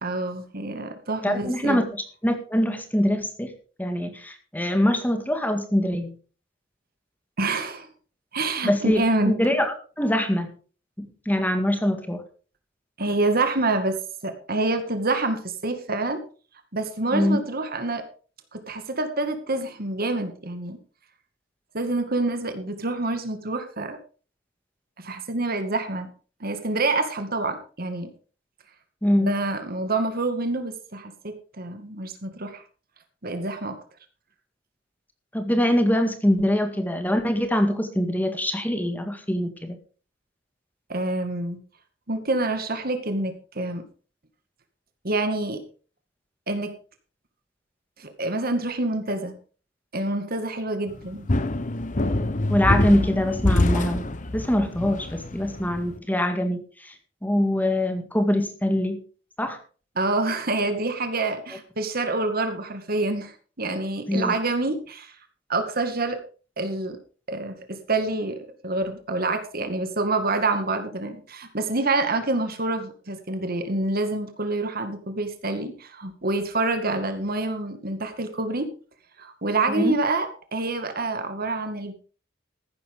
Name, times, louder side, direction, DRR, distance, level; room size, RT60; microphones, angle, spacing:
voice 1, 0.0-1.8 7.4-7.9 8.3-9.3 13.0-14.0 14.2-16.2 16.7-18.0 18.5-20.8 21.7-24.0 25.0-26.1 26.4-28.1 29.2-32.6 33.2-33.8 40.9-41.6 42.1-43.8 45.0-45.6 46.5-46.7 48.0-49.3 49.9-51.3 60.0-65.1 65.5-66.2 66.6-67.0 67.3-78.7 79.2-81.9, right 2 dB, 50° right, 7 dB, 2.1 m, -27 dB
voice 2, 1.2-3.5 3.8-6.2 8.6-10.5 11.0-12.2 17.1-17.4 29.0-29.3 35.3-39.8 52.5-56.9 57.2-59.0 59.4-59.6 64.1-64.3 79.7-80.0, left 1 dB, 10° left, 6 dB, 1.9 m, -24 dB
sound 1, 50.9-55.9, left 1 dB, 40° left, 1.0 m, -25 dB
15.0 x 11.5 x 3.7 m, 0.37 s
head